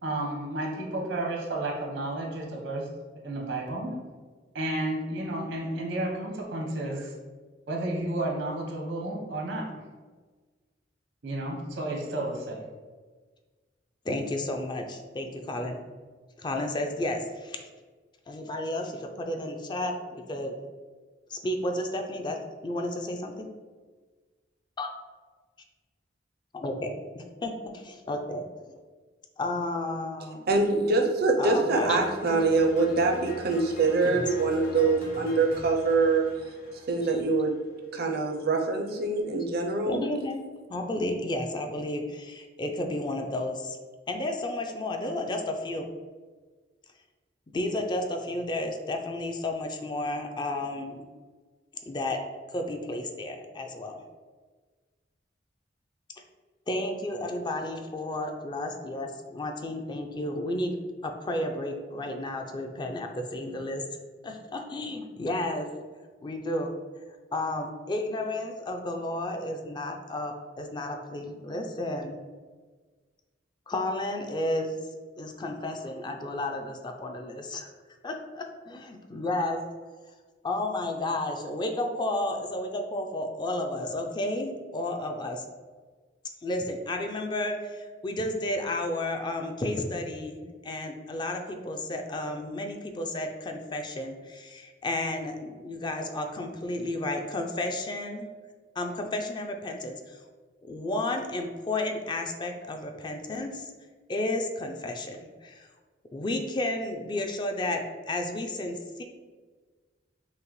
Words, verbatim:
Um, my people perish for lack of knowledge is a verse in the Bible. And, you know, and, and there are consequences whether you are knowledgeable or not, you know, so it's still a sin. Thank you so much. Thank you, Colin. Colin says yes. Anybody else? You could put it in the chat. You could speak. Was it Stephanie that you wanted to say something? Okay. Okay. Um. And just to just to Okay. ask Nadia, would that be considered one of those undercover sins that you were kind of referencing in general? I believe, yes, I believe it could be one of those. And there's so much more. Those are just a few. These are just a few. There's definitely so much more um, that could be placed there as well. Thank you, everybody, for lust. Yes, Martine, thank you. We need a prayer break right now to repent after seeing the list. Yes, we do. Um, ignorance of the law is not a is not a plea. Listen, Colin is is confessing. I do a lot of the stuff on the list. Yes. Oh my gosh. Wake up call is a wake up call for all of us, okay? All of us. Listen, I remember we just did our um case study and a lot of people said um many people said confession, and you guys are completely right. Confession, um confession and repentance. One important aspect of repentance is confession. We can be assured that as we sincere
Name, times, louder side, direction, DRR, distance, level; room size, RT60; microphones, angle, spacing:
voice 1, 0.0-2.9 3.2-3.9 4.5-7.1 7.7-9.6 11.2-12.6, right 1 dB, 85° right, -1 dB, 1.0 m, -32 dB
voice 2, 14.1-15.8 16.4-17.6 18.3-20.6 21.3-22.4 22.6-23.4 24.8-24.9 26.5-28.5 29.4-30.5 31.4-32.4 34.0-34.2 39.9-40.4 40.7-43.8 44.1-45.9 47.5-51.1 51.8-52.2 52.5-54.0 56.7-60.8 61.0-63.8 64.2-65.8 66.2-66.7 67.3-72.2 73.7-74.7 75.2-77.7 78.0-79.6 80.4-85.4 86.4-98.3 98.8-100.2 100.6-103.7 104.1-105.7 106.1-109.0, left 1 dB, 25° left, 4 dB, 0.4 m, -32 dB
voice 3, 30.5-36.3 36.9-37.5 37.9-40.0, right 3 dB, 55° right, 3 dB, 0.5 m, -24 dB
sound 1, 31.8-37.9, left 1 dB, 50° left, 1.0 m, -44 dB
5.6 x 2.1 x 3.1 m, 1.4 s
head